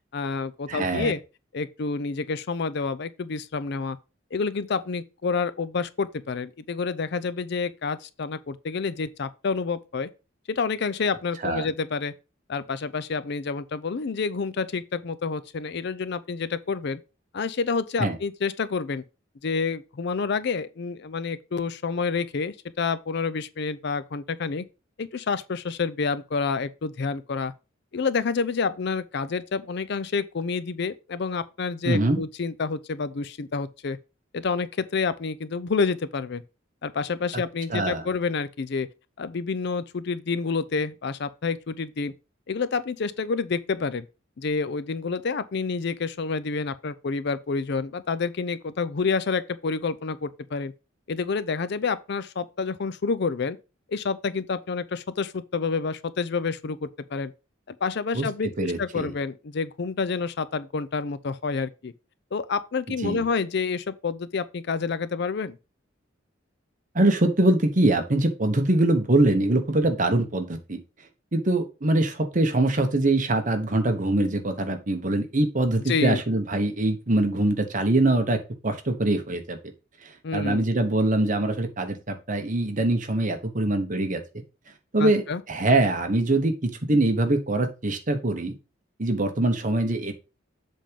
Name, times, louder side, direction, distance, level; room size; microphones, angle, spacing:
voice 1, 0.1-1.2 1.5-4.0 4.3-10.1 10.5-12.1 12.5-17.0 17.3-19.0 19.4-24.7 25.0-27.5 27.9-34.0 34.3-36.4 36.8-38.9 39.2-42.1 42.5-44.0 44.4-50.7 51.1-53.6 53.9-57.3 57.7-61.9 62.3-65.6 75.9-76.2 80.2-80.6 85.0-85.4, left 4 dB, 60° left, 0.5 m, -28 dB
voice 2, 0.7-1.1 11.4-11.7 18.0-18.2 31.9-32.2 37.3-37.4 37.7-38.0 58.1-58.3 58.6-59.1 63.0-63.2 66.9-70.8 71.3-79.6 80.0-84.2 84.9-88.5 89.0-90.1, right 2 dB, 40° right, 1.1 m, -23 dB
7.6 x 3.6 x 5.1 m
head